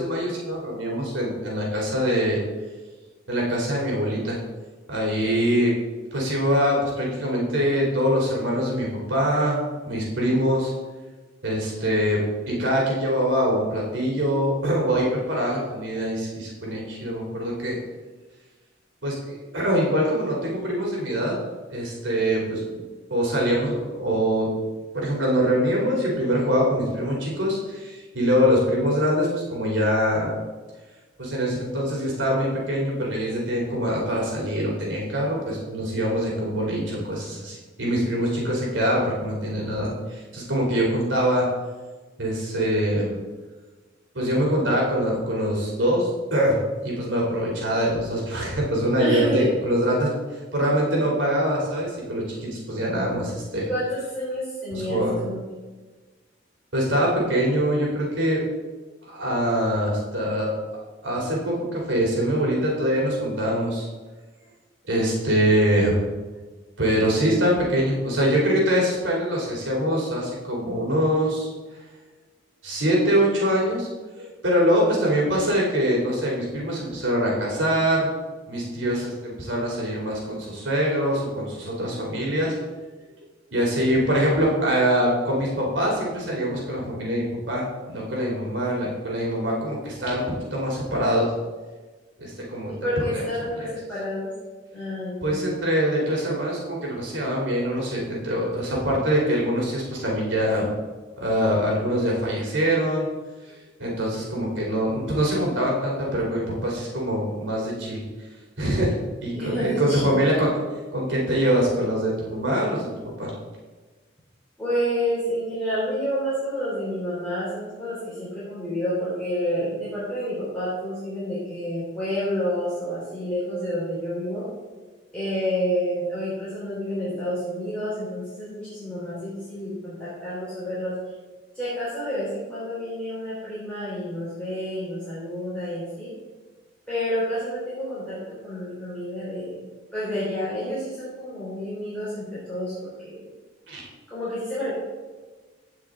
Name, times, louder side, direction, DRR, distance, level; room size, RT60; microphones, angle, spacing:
voice 1, 0.0-2.4 3.3-4.4 4.9-5.7 6.1-10.7 11.4-12.2 12.5-17.8 19.0-21.4 21.7-22.8 23.1-24.5 24.9-30.3 31.2-41.5 42.2-43.2 44.1-53.7 54.7-55.2 56.7-58.4 59.0-60.5 61.0-63.9 64.9-66.0 66.8-71.5 72.6-73.9 74.1-78.1 78.5-82.6 83.5-90.2 90.5-91.3 92.2-93.2 93.6-93.7 95.2-100.7 101.2-103.1 103.4-108.0 108.6-110.5 110.9-112.9 113.2-113.3 143.7-143.8, equal, 75° right, -3 dB, 3.4 m, -24 dB
voice 2, 49.0-49.5 53.7-55.4 92.8-94.3 94.7-95.4 109.3-110.1 114.6-124.4 125.1-130.9 131.5-136.1 136.9-138.2 138.4-139.5 139.9-143.1 144.1-144.7, equal, 5° left, -11 dB, 3.7 m, -29 dB
16.5 x 6.0 x 3.8 m, 1.3 s
head